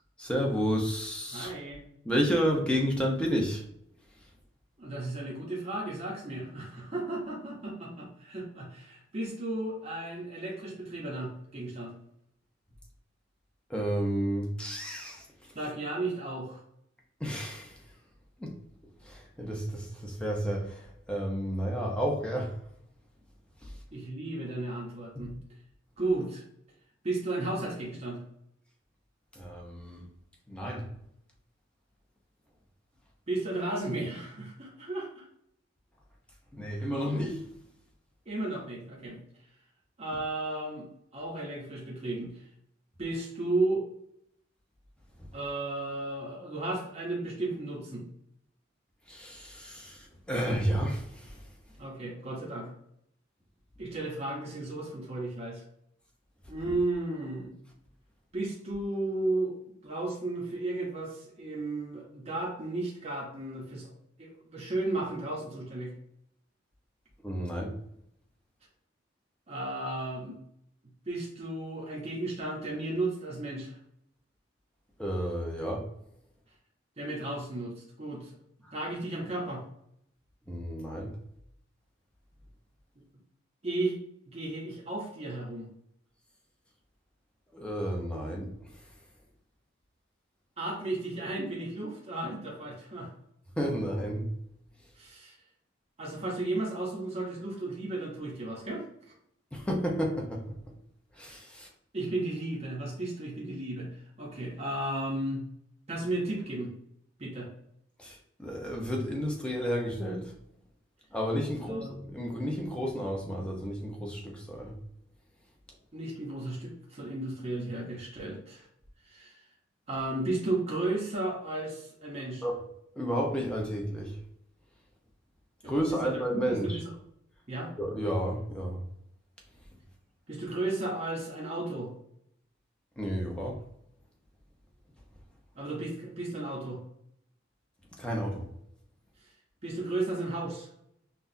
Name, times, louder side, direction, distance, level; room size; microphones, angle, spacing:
voice 1, 0.2-1.5 2.0-3.6 13.7-15.3 17.2-17.8 18.4-18.6 19.0-22.6 23.6-23.7 25.1-25.2 29.3-30.1 30.5-30.9 36.5-37.5 49.1-51.5 67.2-67.8 75.0-75.9 80.5-81.2 87.5-88.7 93.6-94.4 99.5-100.7 101.2-101.7 108.0-110.3 111.1-114.8 122.4-122.6 123.0-124.2 125.6-126.8 127.8-128.8 133.0-133.6 138.0-138.5, equal, 5° left, 0.8 m, -31 dB
voice 2, 1.3-1.8 4.8-11.9 15.5-16.6 23.9-25.4 26.0-26.4 27.0-28.2 33.3-35.3 38.3-39.2 40.0-40.9 41.1-42.4 43.0-43.8 45.3-48.1 51.8-52.7 53.8-55.6 56.5-57.6 58.3-59.5 59.8-63.9 64.2-65.9 69.5-70.4 71.1-73.7 77.0-78.4 78.7-79.6 83.6-84.0 84.3-85.7 90.6-93.1 95.0-95.4 96.0-98.9 101.9-105.4 105.9-106.7 107.2-107.5 111.7-111.9 115.9-118.7 119.0-119.4 119.9-122.4 125.6-126.2 126.5-126.9 127.5-127.7 130.3-132.0 135.5-136.8 139.6-140.7, right 2 dB, 35° right, 0.9 m, -34 dB
5.9 x 2.4 x 2.7 m
head